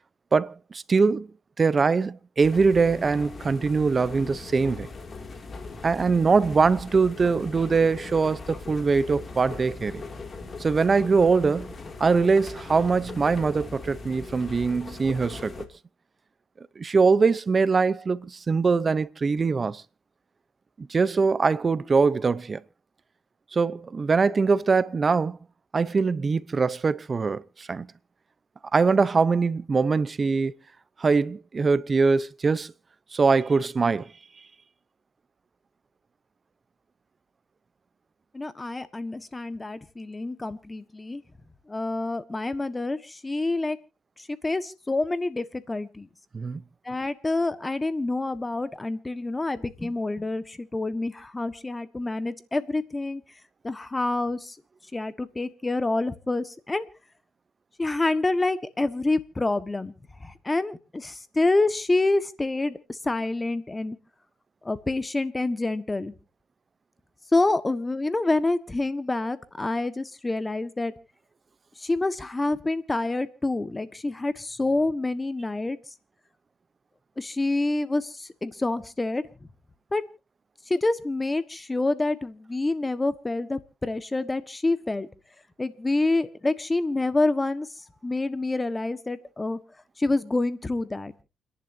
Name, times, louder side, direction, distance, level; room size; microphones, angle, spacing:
voice 1, 0.3-1.3 1.6-4.9 5.8-10.0 10.6-11.7 12.0-15.5 16.8-19.8 20.8-22.6 23.5-25.4 25.7-27.9 28.7-30.5 31.0-32.7 33.1-34.1 46.3-46.6, right 4 dB, 35° right, 0.7 m, -22 dB
sound 1, 2.4-15.7, left 3 dB, 35° left, 2.5 m, -40 dB
voice 2, 38.3-41.2 41.7-43.8 44.2-46.1 46.8-53.2 53.6-54.6 54.9-56.9 57.8-59.9 60.2-64.0 64.6-66.1 67.3-70.9 71.8-75.8 77.2-79.3 79.9-80.0 80.7-85.1 85.6-87.7 88.0-89.6 90.0-91.1, left 2 dB, 20° left, 1.4 m, -27 dB
29.0 x 11.0 x 2.7 m
cardioid pair, 90°, 0 cm